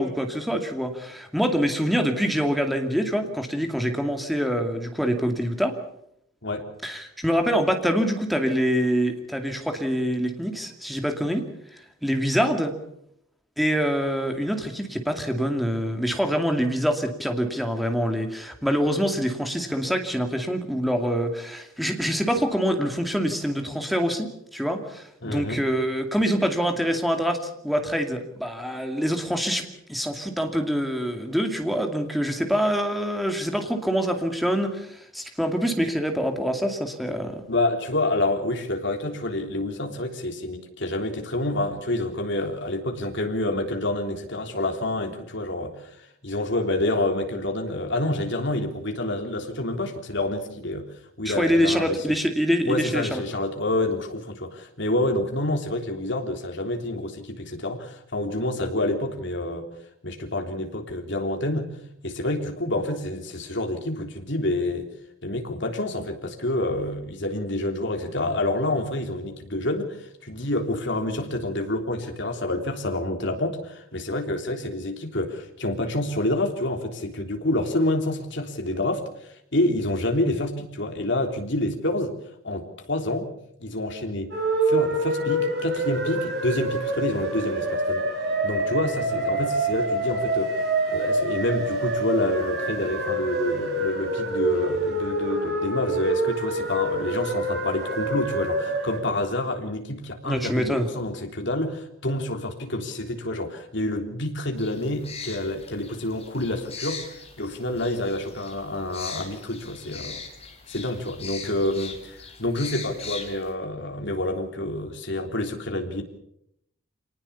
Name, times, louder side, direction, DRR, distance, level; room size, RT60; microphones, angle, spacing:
voice 1, 0.0-5.8 6.8-11.5 12.0-12.8 13.6-37.4 51.3-53.2 100.2-100.9, equal, ahead, 5 dB, 2.3 m, -25 dB
voice 2, 25.2-25.6 37.5-45.9 46.2-50.9 51.2-52.2 52.6-59.7 60.0-61.7 62.0-64.9 65.2-79.0 79.5-82.1 82.4-83.3 83.6-84.3 84.7-88.0 88.4-107.0 107.4-110.2 110.7-116.0, left 1 dB, 60° left, 4 dB, 3.5 m, -28 dB
Emergency Siren, 84.3-99.0, right 1 dB, 55° right, 6.1 m, -26 dB
sound 1, 104.6-113.5, left 5 dB, 30° left, 4.6 m, -40 dB
25.5 x 19.0 x 7.1 m, 0.74 s
head